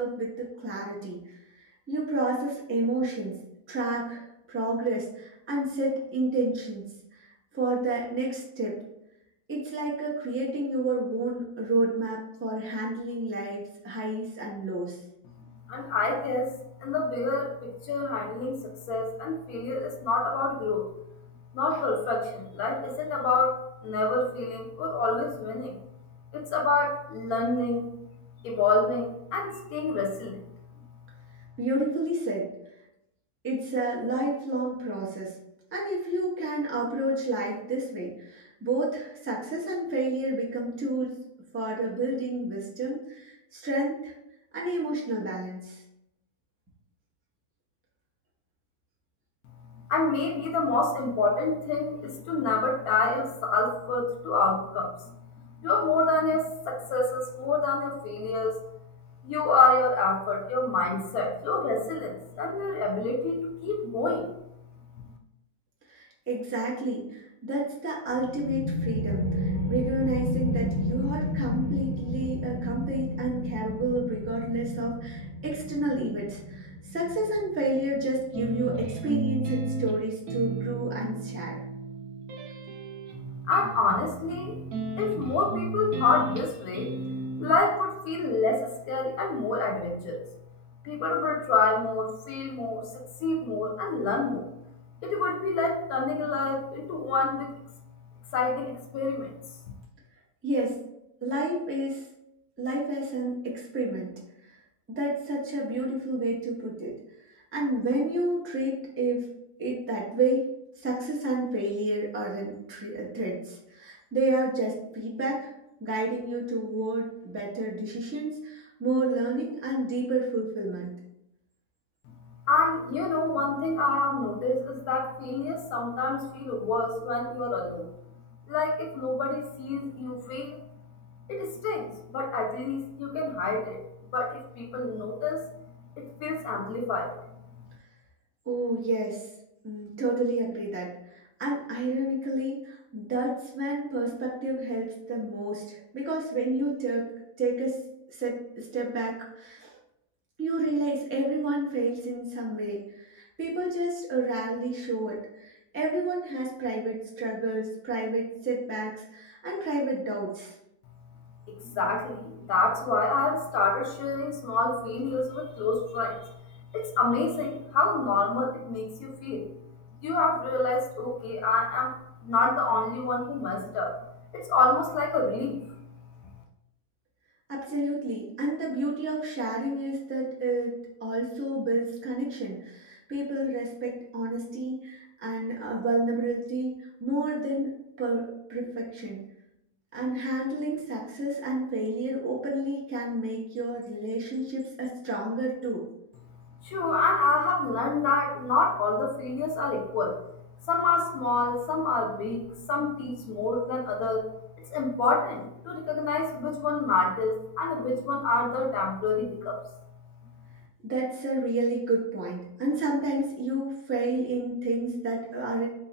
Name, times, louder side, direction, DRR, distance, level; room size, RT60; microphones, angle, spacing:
voice 1, 0.0-1.4 1.9-3.4 3.7-6.9 7.1-7.3 7.5-8.8 9.5-15.0 31.6-32.5 33.4-35.3 35.7-41.1 41.5-44.1 44.5-45.8 65.9-81.6 100.4-100.8 101.2-102.1 102.6-104.1 104.9-106.9 107.5-109.3 109.6-110.5 110.8-115.5 115.8-120.9 138.5-139.3 139.6-147.1 147.4-147.8 148.2-149.8 150.4-160.5 177.5-186.7 187.0-189.2 189.9-195.8 210.8-215.7, right 2 dB, 15° right, -4 dB, 0.4 m, -30 dB
voice 2, 15.4-20.9 21.5-25.8 26.3-27.9 28.4-30.4 49.9-58.6 59.2-64.3 83.5-84.6 85.0-86.9 87.4-90.2 90.8-94.5 95.0-97.5 98.3-99.4 122.5-127.9 128.5-130.6 131.3-133.8 134.1-135.6 136.0-137.2 137.6-137.7 161.5-169.5 170.0-172.0 172.2-174.0 174.3-175.6 196.6-200.2 200.6-202.4 202.7-204.3 204.7-209.6, left 3 dB, 75° left, 1 dB, 1.1 m, -27 dB
sound 1, 68.1-79.5, left 1 dB, 55° left, 0.7 m, -32 dB
sound 2, 78.3-87.6, right 3 dB, 70° right, 1.0 m, -34 dB
3.8 x 2.0 x 3.7 m, 0.81 s
omnidirectional pair, 1.6 m